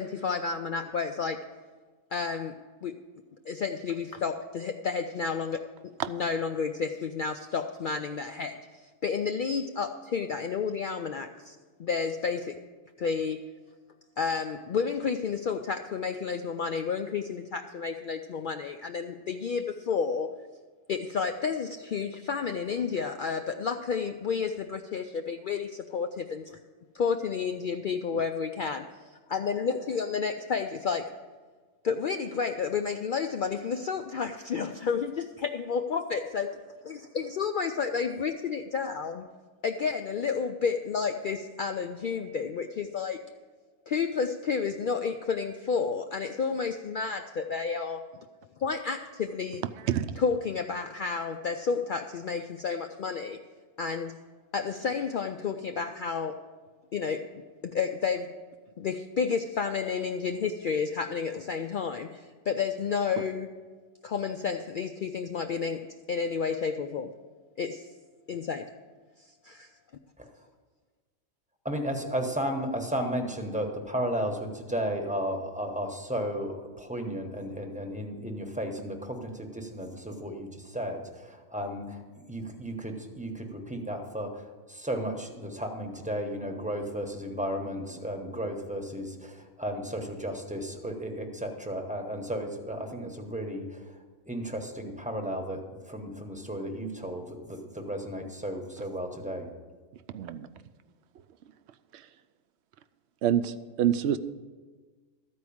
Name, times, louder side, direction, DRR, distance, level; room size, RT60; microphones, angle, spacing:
voice 1, 0.0-1.4 2.1-3.0 3.5-5.7 6.1-8.6 9.0-12.6 13.0-13.5 14.2-20.3 20.9-26.6 26.9-28.9 29.3-31.1 31.8-36.5 36.9-39.3 39.6-43.2 43.9-48.0 48.6-49.6 50.2-53.4 53.8-54.2 54.5-56.4 56.9-57.2 57.6-58.4 58.8-63.5 64.0-67.1 67.6-67.9 68.3-68.7 69.2-69.7, left 5 dB, 65° left, 6 dB, 0.5 m, -31 dB
voice 2, 71.6-82.0 82.3-93.9 94.3-99.5, equal, 5° right, 3 dB, 1.0 m, -34 dB
voice 3, 100.1-100.5 101.9-102.1 103.2-104.2, right 10 dB, 65° right, 12 dB, 0.8 m, -27 dB
13.5 x 4.7 x 8.6 m, 1.4 s
omnidirectional pair, 1.3 m